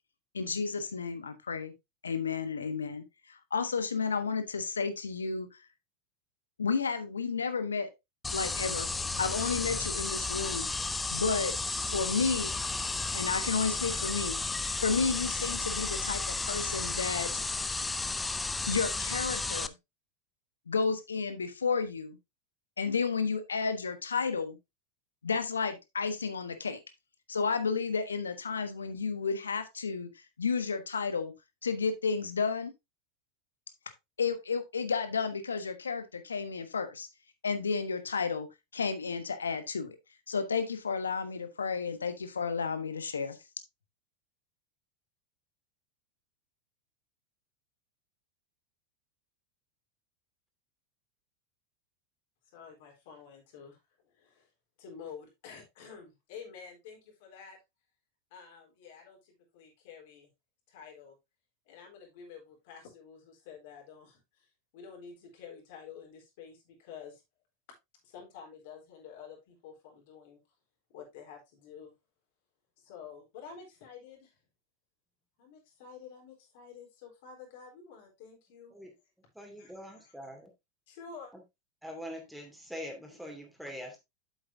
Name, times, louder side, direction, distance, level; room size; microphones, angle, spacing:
voice 1, 0.3-1.7 2.0-5.5 6.6-7.9 8.3-8.9 9.2-10.7 11.1-11.5 11.9-12.6 13.1-14.4 14.8-17.3 18.7-19.8 20.7-22.2 22.8-24.6 25.2-26.8 27.3-31.3 31.6-32.7 34.2-37.1 37.4-38.5 38.7-40.0 40.3-43.4, left 5 dB, 85° left, 1.1 m, -32 dB
sound 1, 8.2-19.7, left 3 dB, 15° left, 0.6 m, -33 dB
voice 2, 52.4-54.5 54.8-57.6 58.3-60.3 60.7-61.2 61.6-67.2 68.0-70.4 70.9-71.9 72.8-74.4 75.4-78.8 79.6-80.2 80.9-81.3, left 6 dB, 60° left, 4.0 m, -50 dB
voice 3, 79.3-80.5 81.3-81.4 81.8-84.0, equal, 5° right, 2.6 m, -43 dB
8.0 x 7.8 x 2.7 m
hypercardioid pair, 90°, 0 cm